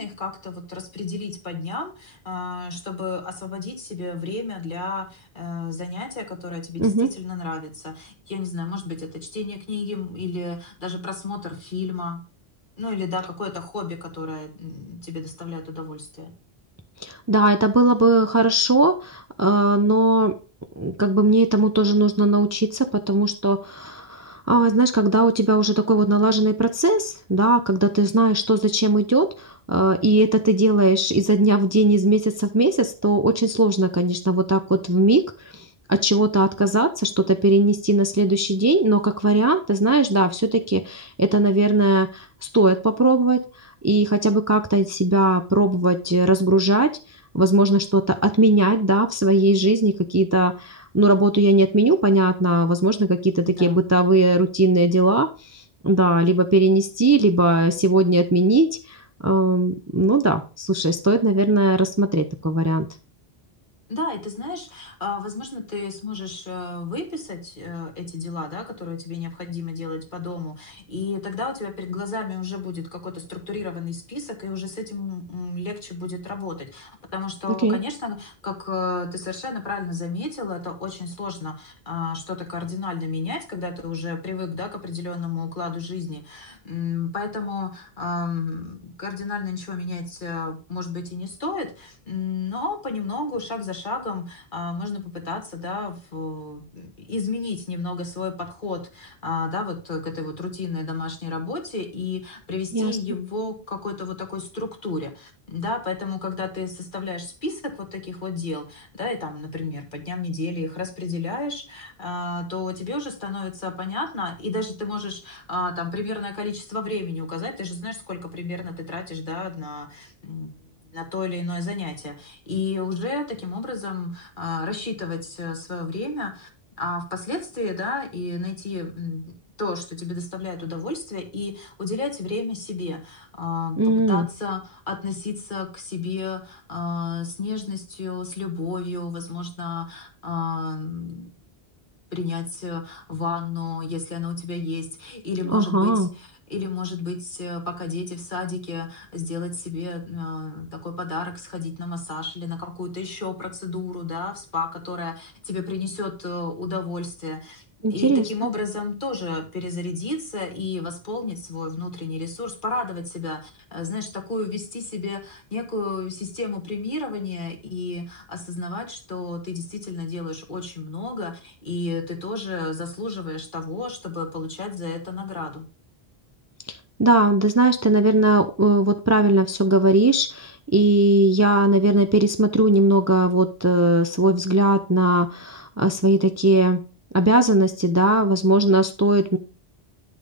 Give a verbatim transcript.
их как-то вот распределить по дням, а, чтобы освободить себе время для э, занятия, которое тебе Мгм. действительно нравится. Я не знаю, может быть, это чтение книги м, или даже просмотр фильма, ну или да, какое-то хобби, которое м, тебе доставляет удовольствие. Да, это было бы хорошо, э, но м, как бы мне этому тоже нужно научиться, потому что, а, знаешь, когда у тебя уже такой вот налаженный процесс, да, когда ты знаешь, что зачем идет, э, и это ты делаешь изо дня в день, из месяца в месяц, то очень сложно, конечно, вот так вот в миг от чего-то отказаться, что-то перенести на следующий день, но как вариант, ты знаешь, да, все-таки это, наверное, стоит попробовать и хотя бы как-то себя пробовать э, разгружать, возможно, что-то отменять, да, в своей жизни, какие-то, ну, работу я не отменю, понятно, возможно, какие-то такие Да. бытовые рутинные дела, да, либо перенести, либо сегодня отменить. Эм, Ну да, слушай, стоит, наверное, рассмотреть такой вариант. Да, и ты знаешь, а, возможно, ты сможешь э, выписать э, эти дела, да, которые тебе необходимо делать по дому, и тогда у тебя перед глазами уже будет какой-то структурированный список, и уже с этим м, легче будет работать. Потому что, Окей. конечно, как э, ты совершенно правильно заметила, это очень сложно а, что-то кардинально менять, когда ты уже привык, да, к определенному укладу жизни. М, Поэтому ам, кардинально ничего менять, э, может быть, и не стоит, м, но понемногу, шаг за шагом, а, можно попытаться, да, в- изменить немного свой подход, а, да, вот к этой вот рутинной домашней работе и привести Ясно. его к какой-то вот такой структуре. Да, поэтому, когда ты составляешь список вот таких вот дел, да, и там, например, по дням недели их распределяешь, а, то тебе уже становится понятно, и даже ты можешь а, там примерное количество времени указать, ты же знаешь, сколько примерно ты тратишь, да, на, м, на то или иное занятие. И уже таким образом а, рассчитывать свое время, а впоследствии, да, и найти м, то, что тебе доставляет удовольствие, и уделять время себе, а, М, попытаться относиться к себе а, с нежностью, с любовью, возможно, а, принять э, ванну, если она у тебя есть, или, может Ага. быть, или, может быть, э, пока дети в садике, сделать себе э, такой подарок, сходить на массаж или на какую-то еще процедуру, да, в спа, которая тебе принесет э, удовольствие. И таким Интересно. образом тоже перезарядиться и восполнить свой внутренний ресурс, порадовать себя, э, знаешь, такую ввести себе некую систему премирования и осознавать, что ты действительно делаешь очень много, и ты тоже заслуживаешь того, чтобы получать за это награду. Да, ты знаешь, ты, наверное, вот правильно все говоришь. И я, наверное, пересмотрю немного вот э, свой взгляд на а, свои такие обязанности, да, возможно, стоит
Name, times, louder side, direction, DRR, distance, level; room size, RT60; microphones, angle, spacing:
voice 1, 0.0-12.2 12.8-16.3 53.4-53.8 63.9-126.5 126.8-141.3 142.1-157.6 157.9-175.7, left 3 dB, 50° left, 3 dB, 1.7 m, -31 dB
voice 2, 17.0-20.3 20.8-35.2 35.5-43.4 43.8-46.9 47.3-62.9 77.6-77.8 102.7-103.0 133.8-134.3 145.5-146.1 157.8-158.2 177.0-186.8 187.1-189.4, right 2 dB, 20° right, 7 dB, 0.4 m, -19 dB
10.5 x 3.8 x 5.2 m, 0.34 s
omnidirectional pair, 1.1 m